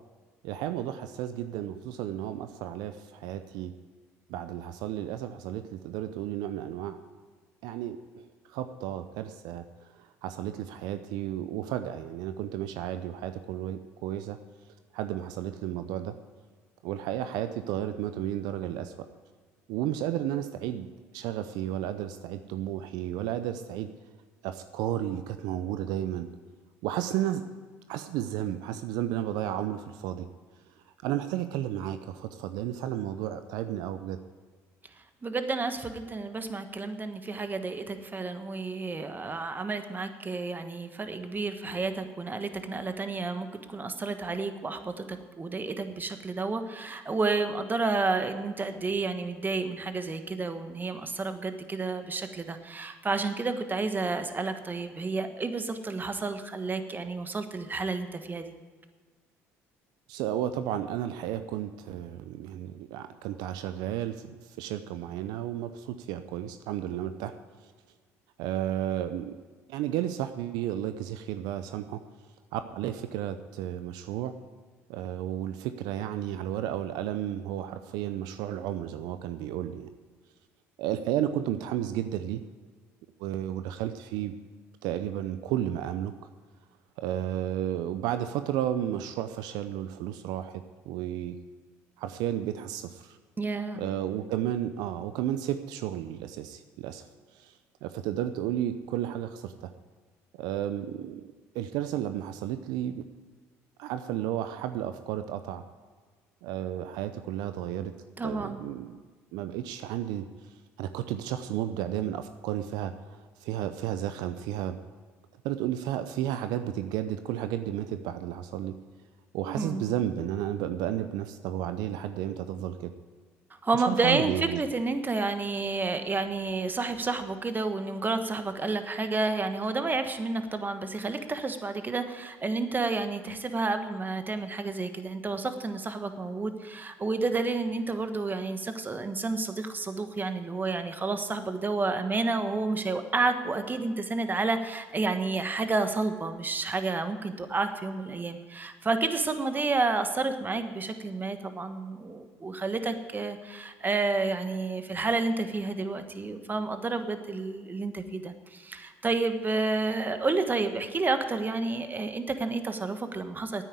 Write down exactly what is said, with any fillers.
الحقيقة موضوع حساس جدًا، وخصوصًا إن هو مأثّر عليَّ في حياتي بعد اللي حصل لي، للأسف حصلت لي تقدري تقولي نوع من أنواع يعني خبطة، كارثة حصلت لي في حياتي وفجأة، يعني أنا كنت ماشي عادي وحياتي كلّ كويسة لحد ما حصلت لي الموضوع ده، والحقيقة حياتي اتغيّرت مية وتمانين درجة للأسوأ، ومش قادر إن أنا أستعيد شغفي ولا قادر أستعيد طموحي ولا قادر أستعيد أفكاري اللي كانت موجودة دايمًا، وحاسس إن أنا حاسس بالذنب، حاسس بالذنب إن أنا باضيّع عمري في الفاضي. أنا محتاج أتكلم معاك وأفضفض لأن فعلًا الموضوع تاعبني أوي بجد. بجد أنا آسفة جدًا إني باسمع الكلام ده، إن في حاجة ضايقتك فعلًا وعملت معاك يعني فرق كبير في حياتك ونقلتك نقلة تانية ممكن تكون أثّرت عليك وأحبطتك وضايقتك بالشكل دوّة، ومقدّرة إن أنت قد إيه يعني متضايق من حاجة زي كده، وإن هي مأثّرة بجد كده بالشكل ده. فعشان كده كنت عايزة أسألك طيب هي إيه بالضبط اللي حصل خلّاك يعني وصلت للحالة اللي أنت فيها دي؟ بُصّي، هو طبعًا أنا الحقيقة كنت آه، يعني ع كنت ع شغّال ف في شركة معيّنة ومبسوط فيها كويس، الحمد لله مرتاح. آمم، يعني جالي صاحبي الله يجزيه خير بقى سامحه، عرض عليّا فكرة مشروع، آآ، والفكرة يعني على الورقة والقلم هو حرفيًا مشروع العُمر زي ما هو كان بيقول لي يعني. الحقيقة أنا كنت متحمّس جدًا ليه و ودخلت فيه تقريبًا كل ما أملك. آآ وبعد فترة المشروع فشل والفلوس راحت وحرفيًا بقيت على الصفر. ياه! آآ وكمان آه، وكمان سِبت شغلي الأساسي للأسف. فتقدري تقولي كل حاجة خسرتها. آمم الكارثة لمّا حصلت لي عارفة اللي هو حبل أفكاري اتقطع، آآ حياتي كلّها اتغيّرت، طبعًا. آمم ما بقيتش عندي أنا كنت شخص مُبدع دايمًا أفكاري فيها فيها فيها زخم، فيها تقدري تقولي فيها فيها حاجات بتتجدد، كل الحاجات دي ماتت بعد اللي حصل لي، وحاسس إمم. بذنب إن أنا ب بأنِّب نفسي طب وبعدين لحد إمتى هتفضل كده؟ هو مش عارف أعمل مبدئيًا إيه فكرة إن أنت يعني يعني صاحب صاحبه كده، وإن مجرد صاحبك قال لك حاجة، يعني هو ده ما يعيبش منك طبعًا، بس يخلّيك تحرص بعد كده إن أنت يعني تحسبها قبل ما تعمل حاجة زي كده، أنت وثقت إن صاحبك موجود، وده دليل إن أنت برضه يعني إنساك ص إنسان صديق الصدوق يعني، اللي هو يعني خلاص صاحبك دوّة أمانة وهو مش هيوقّعك، وأكيد أنت ساند على يعني حاجة صلبة، مش حاجة ممكن توقّعك في يوم من الأيام، فأكيد الصدمة ديّة أثّرت معاك بشكلٍ ما طبعًا، وخلّتك آآ يعني في الحالة اللي أنت فيها دلوقتي، فمقدّرة بجد ال اللي أنت فيه ده. طيب قُل لي طيب احكِ لي أكتر يعني آآ أنت كان إيه تصرُّفك لمّا حصلت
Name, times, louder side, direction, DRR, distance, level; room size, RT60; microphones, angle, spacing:
voice 1, 0.4-3.7 4.3-7.0 7.6-8.2 8.5-9.6 10.0-14.4 14.9-16.1 16.8-18.9 19.7-20.9 21.1-23.9 24.4-26.3 26.8-27.4 27.9-30.3 31.0-34.2 60.1-67.3 67.6-67.7 68.4-69.4 69.7-72.0 72.5-74.3 74.9-79.9 80.8-82.4 83.2-84.3 84.8-86.1 87.0-91.4 92.0-93.2 93.8-97.1 97.3-97.5 97.8-99.7 100.4-103.0 103.8-105.6 106.4-107.9 108.2-109.0 109.3-110.3 110.8-114.8 115.4-118.7 119.3-122.9 123.8-124.6, right 11 dB, 70° right, 10 dB, 0.6 m, -33 dB
voice 2, 35.2-58.5 93.4-93.8 108.2-108.6 119.5-119.9 123.5-163.6, right 3 dB, 25° right, 8 dB, 1.3 m, -30 dB
10.0 x 9.2 x 8.3 m, 1.5 s
hypercardioid pair, 65°, 7 cm